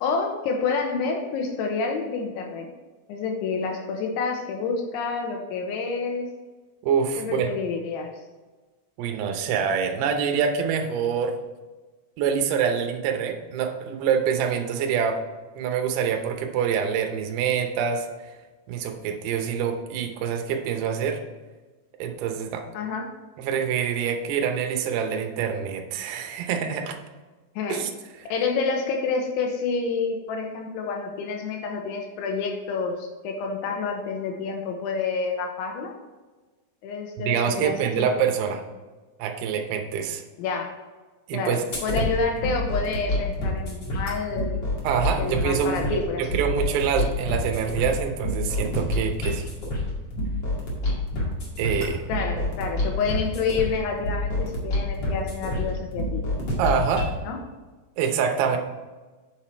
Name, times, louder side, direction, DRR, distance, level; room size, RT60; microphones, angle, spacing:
voice 1, 0.0-2.7 3.1-6.3 7.2-8.1 22.7-23.1 27.6-27.9 28.3-35.9 36.8-38.1 40.4-40.7 41.3-44.7 45.2-46.3 52.1-56.2 57.2-57.4, left 4 dB, 75° left, 2 dB, 3.2 m, -28 dB
voice 2, 6.8-7.6 9.0-11.4 12.2-15.2 15.6-18.1 18.7-21.2 22.0-22.7 23.4-27.0 27.7-27.9 37.2-38.6 39.2-40.2 41.3-41.6 42.0-42.1 44.8-49.5 51.6-52.0 52.4-52.5 56.6-57.1 58.0-58.6, right 7 dB, 75° right, 4 dB, 2.5 m, -25 dB
sound 1, 41.7-57.1, left 1 dB, 55° left, 1.3 m, -28 dB
8.0 x 6.7 x 4.4 m, 1.3 s
omnidirectional pair, 5.7 m